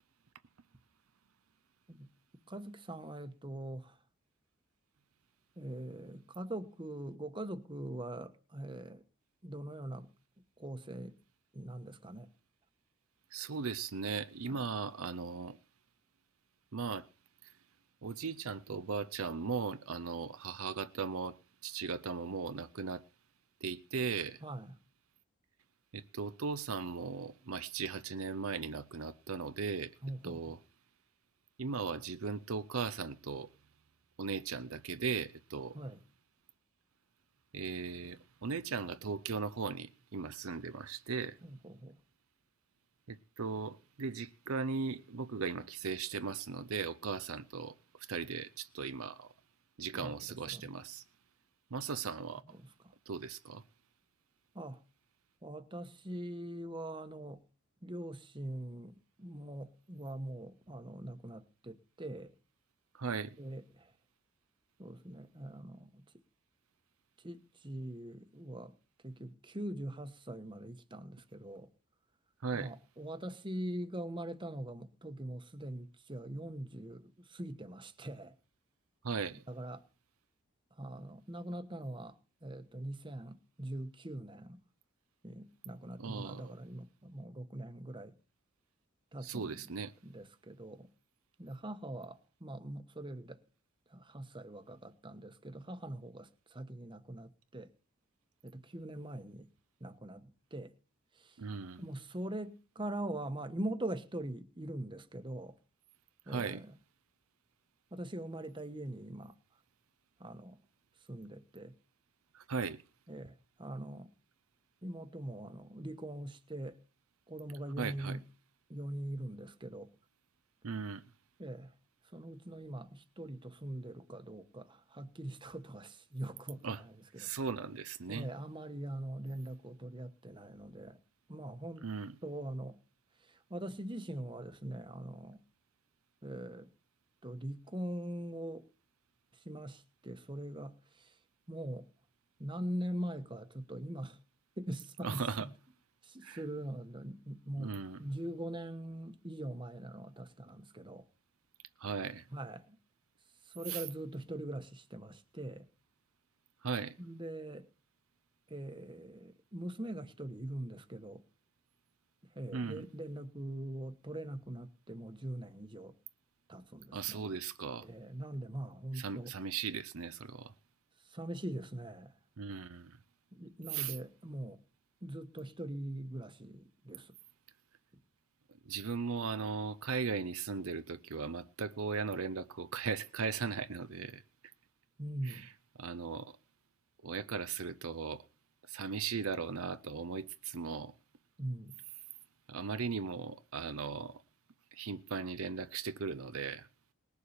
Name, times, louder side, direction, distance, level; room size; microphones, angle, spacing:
voice 1, 2.5-4.0 5.6-9.0 9.4-10.1 10.6-11.2 11.5-12.3 14.5-14.6 24.4-24.8 30.0-30.4 35.7-36.0 41.4-42.0 50.0-50.2 50.5-50.7 52.5-52.9 54.5-54.8 55.4-57.4 57.8-62.3 63.4-63.9 64.8-66.1 67.2-68.7 69.0-71.7 72.5-78.3 79.5-79.8 80.8-84.6 85.2-88.1 89.1-89.6 90.0-90.9 91.4-93.4 93.9-97.7 98.4-99.5 99.8-100.7 101.1-101.4 101.8-105.6 106.3-106.8 107.9-109.3 110.2-110.6 111.1-111.8 113.1-114.1 114.8-116.8 117.3-118.2 118.7-119.9 121.4-121.7 122.1-127.3 128.1-131.0 131.3-131.9 132.2-132.8 133.2-135.4 136.2-136.7 137.2-138.7 139.3-141.2 141.5-141.9 142.4-144.2 144.6-145.5 146.0-151.1 152.3-152.8 153.4-155.7 157.0-157.7 158.5-161.2 162.3-165.9 166.5-167.3 167.8-169.3 171.0-172.1 173.3-174.6 175.0-177.1 185.0-185.5 191.4-191.8, right 1 dB, 20° right, 1.1 m, -42 dB
voice 2, 13.3-15.6 16.7-17.1 17.4-17.5 18.0-23.0 23.6-24.4 25.9-29.9 30.2-30.6 31.6-33.5 34.2-35.8 37.5-41.4 43.1-49.3 49.8-51.0 51.7-52.4 53.1-53.6 62.9-63.4 72.4-72.7 79.0-79.4 86.0-86.5 89.2-89.9 101.4-101.8 106.3-106.6 112.3-112.8 117.8-118.2 120.6-121.0 126.6-126.8 127.2-128.3 131.8-132.1 145.0-145.5 146.2-146.4 147.6-148.0 151.8-152.3 153.7-153.8 156.6-157.0 162.5-162.9 166.9-167.9 168.9-170.5 172.4-173.0 173.7-174.0 178.6-184.2 185.2-185.5 185.8-186.4 187.0-188.2 188.7-190.9 192.5-194.2 194.7-196.7, right 5 dB, 70° right, 0.7 m, -38 dB
20.0 x 7.0 x 6.6 m
head